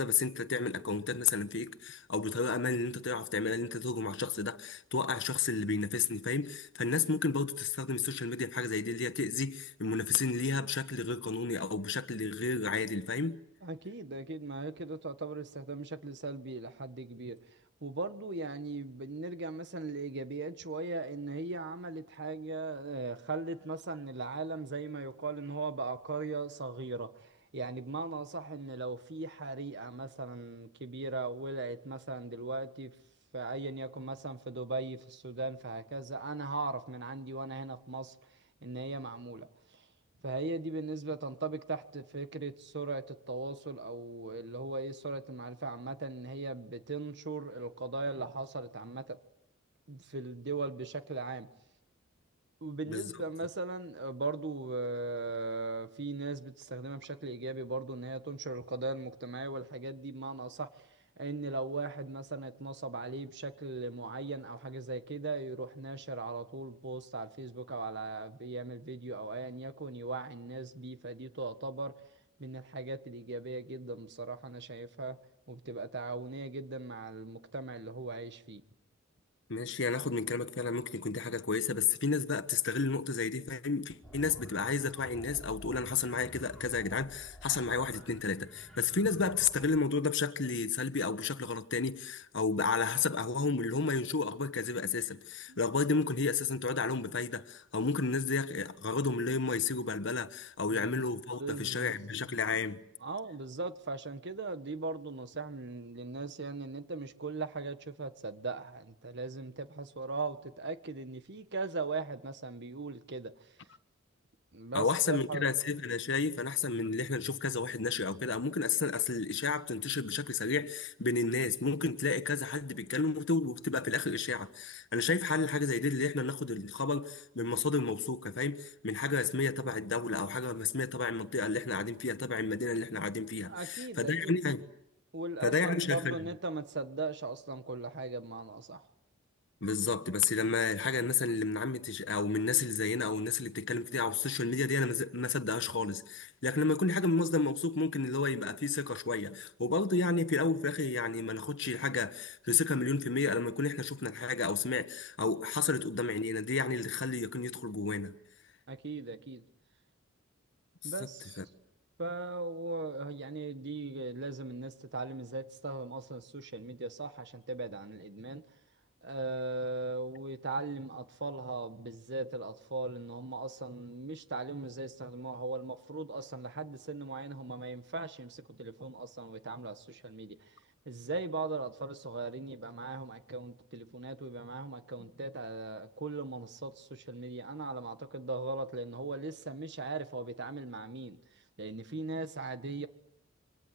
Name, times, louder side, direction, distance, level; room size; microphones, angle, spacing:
voice 1, 0.0-13.4 52.9-53.0 79.5-102.8 114.7-134.6 135.4-136.2 139.6-158.2 160.8-160.9 161.4-161.5, left 4 dB, 65° left, 1.3 m, -32 dB
voice 2, 13.6-17.4 17.8-32.9 33.3-38.1 38.6-39.5 39.7-39.8 40.2-49.2 49.9-51.5 52.6-60.9 61.2-71.9 72.4-75.2 75.5-78.6 95.5-95.6 100.7-101.0 101.4-102.0 103.0-113.3 114.5-115.4 133.5-134.4 135.1-138.8 158.7-159.4 160.8-161.4 162.0-168.4 169.0-180.3 180.8-191.2 191.6-192.9, right 3 dB, 60° right, 1.6 m, -38 dB
sound 1, 84.0-89.8, equal, 5° left, 4.4 m, -50 dB
27.0 x 25.0 x 7.9 m
head